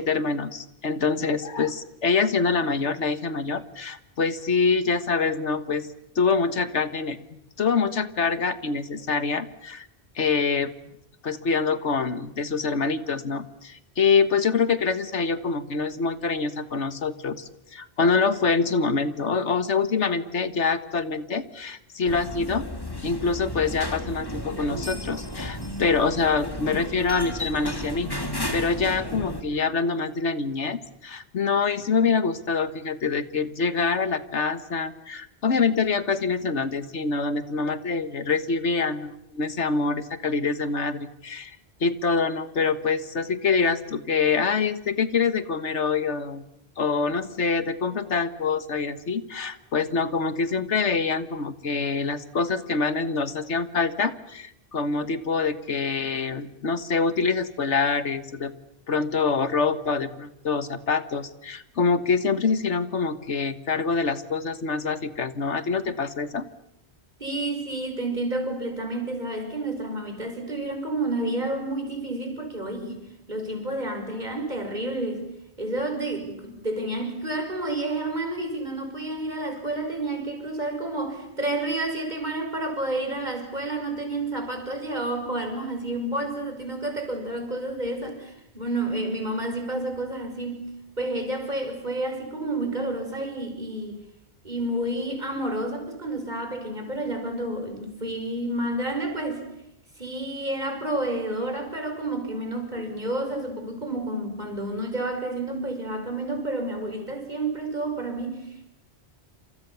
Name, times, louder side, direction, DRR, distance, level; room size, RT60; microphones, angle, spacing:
voice 1, 0.0-5.9 6.2-7.2 7.6-9.9 10.2-10.7 11.2-22.7 23.0-28.1 28.5-46.4 46.8-58.5 58.9-66.5, left 4 dB, 90° left, 12 dB, 1.8 m, -25 dB
sound 1, 22.1-29.4, left 1 dB, 20° left, 2.6 m, -33 dB
voice 2, 67.2-73.0 73.3-75.3 75.6-90.7 91.0-94.0 94.4-99.4 100.0-108.7, right 2 dB, 40° right, 5 dB, 5.9 m, -30 dB
28.5 x 28.0 x 7.0 m, 0.80 s
omnidirectional pair, 1.2 m